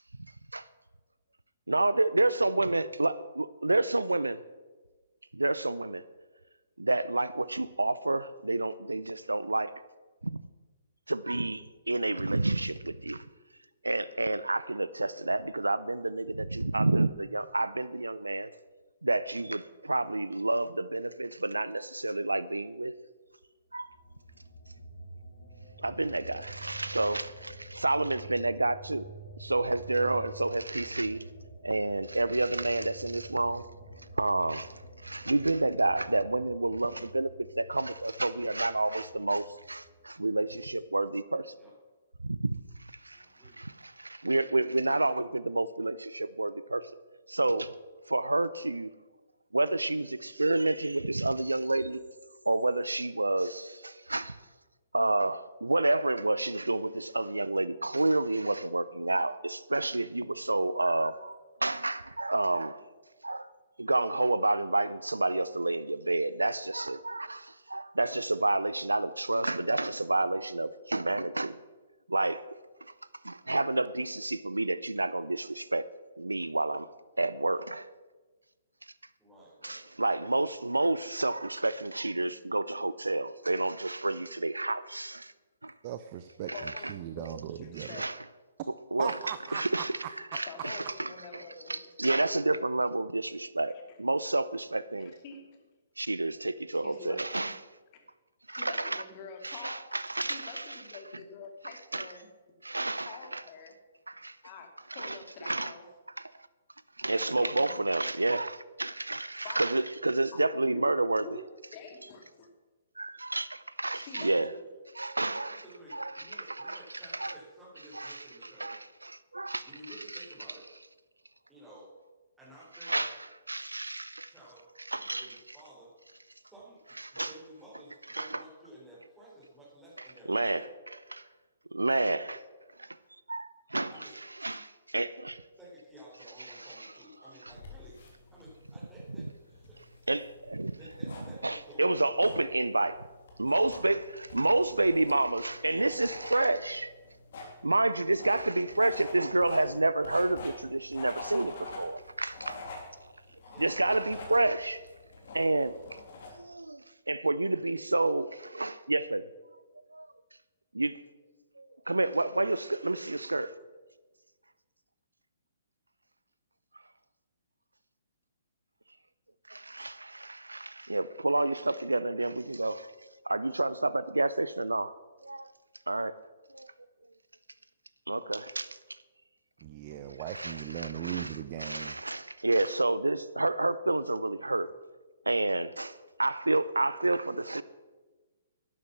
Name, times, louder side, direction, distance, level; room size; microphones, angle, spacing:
voice 1, 1.7-4.4 5.3-6.0 6.8-9.7 10.2-10.4 11.1-13.2 13.8-18.5 19.0-22.9 23.7-24.0 25.8-29.1 29.4-31.2 31.6-33.6 34.2-34.7 35.0-41.6 42.2-43.3 43.6-46.9 47.3-47.7 48.1-48.9 49.5-52.0 52.5-54.4 54.9-62.8 63.2-63.5 63.8-71.6 72.1-72.4 72.8-72.9 73.2-75.9 76.2-76.9 77.2-77.9 79.6-85.3 85.6-85.7 86.5-86.9 87.8-88.2 88.7-89.2 89.5-89.9 90.3-91.4 91.7-95.2 96.0-97.6 98.5-99.0 99.4-100.8 101.9-102.1 102.6-103.4 104.1-104.4 104.9-105.2 105.4-105.7 106.2-106.3 107.0-111.2 113.0-114.5 115.0-115.6 115.9-116.8 117.1-117.3 117.9-119.7 120.1-120.2 122.8-123.2 123.5-124.3 124.9-125.3 127.0-127.3 128.1-128.3 130.3-130.6 131.1-131.2 131.7-132.4 132.8-133.0 133.3-134.1 134.4-135.4 136.5-136.7 139.2-139.3 140.1-140.8 141.4-143.0 143.4-146.9 147.6-151.5 151.8-152.6 153.6-154.8 155.3-155.8 156.4-159.3 159.9-160.1 160.7-161.0 161.6-163.5 169.5-172.9 173.3-175.0 175.2-175.5 175.9-176.2 176.5-176.7 178.1-178.8 180.3-184.7 185.3-187.6, right 2 dB, 80° right, 0.5 m, -29 dB
sound 1, 23.9-40.0, right 2 dB, 85° left, 5.6 m, -49 dB
voice 2, 43.1-43.6 79.2-79.8 115.5-118.8 119.6-120.7 121.5-121.9 122.4-123.1 124.3-124.6 124.9-125.9 126.4-126.8 127.1-130.7 133.9-134.1 135.6-138.0 138.3-140.0 140.7-142.1 153.5-153.7, right 1 dB, 5° right, 4.7 m, -52 dB
voice 3, 85.8-86.5 86.9-88.0 89.0-89.8 179.6-182.0, right 11 dB, 35° right, 0.6 m, -38 dB
voice 4, 86.5-88.2 90.5-92.2 93.7-94.0 95.0-95.4 96.7-97.6 98.6-99.8 100.2-102.3 102.8-103.7 104.4-105.8 107.1-107.8 109.4-109.7 110.3-110.4 110.7-110.9 111.2-111.4 111.7-112.5 113.9-114.7, left 4 dB, 35° left, 2.5 m, -47 dB
sound 2, 137.5-156.3, left 2 dB, 50° left, 3.4 m, -46 dB
12.0 x 10.0 x 7.2 m
figure-of-eight pair, 125°, 0 cm